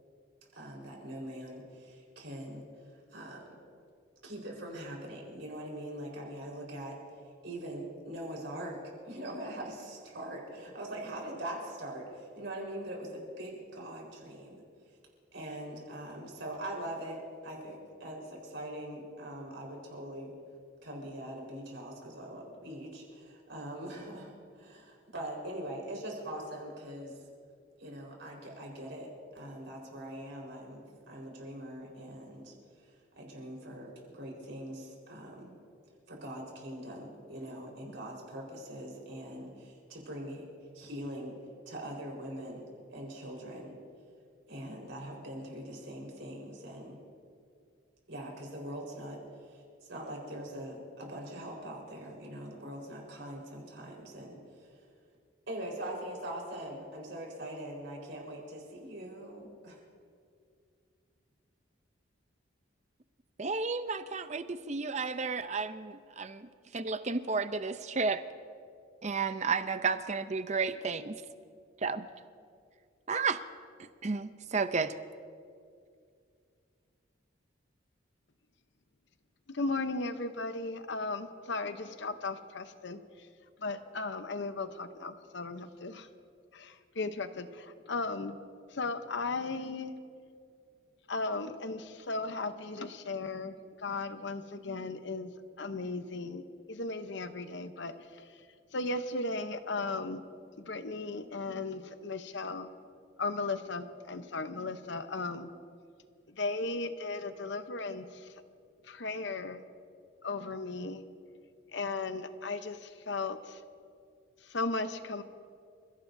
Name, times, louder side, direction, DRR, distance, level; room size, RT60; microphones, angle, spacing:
voice 1, 0.5-2.6 3.1-3.6 4.2-7.0 7.4-8.8 9.0-14.6 15.3-20.3 20.8-27.2 27.8-32.5 32.8-35.5 36.1-40.4 40.7-41.3 41.7-43.7 44.5-47.0 48.1-54.7 55.5-59.8, right 1 dB, 65° right, -2 dB, 4.5 m, -42 dB
voice 2, 63.4-68.2 69.0-71.2 71.8-72.1 73.1-73.4 74.0-74.9, right 4 dB, 35° right, 11 dB, 0.6 m, -32 dB
voice 3, 79.5-83.3 83.6-86.1 86.5-88.4 88.7-89.9 91.1-98.2 98.7-100.2 100.6-102.7 103.2-105.5 106.3-108.3 108.9-109.6 110.2-111.0 111.7-113.6 114.4-115.2, left 3 dB, 60° left, 9 dB, 0.8 m, -36 dB
29.0 x 16.5 x 2.7 m, 2.3 s
head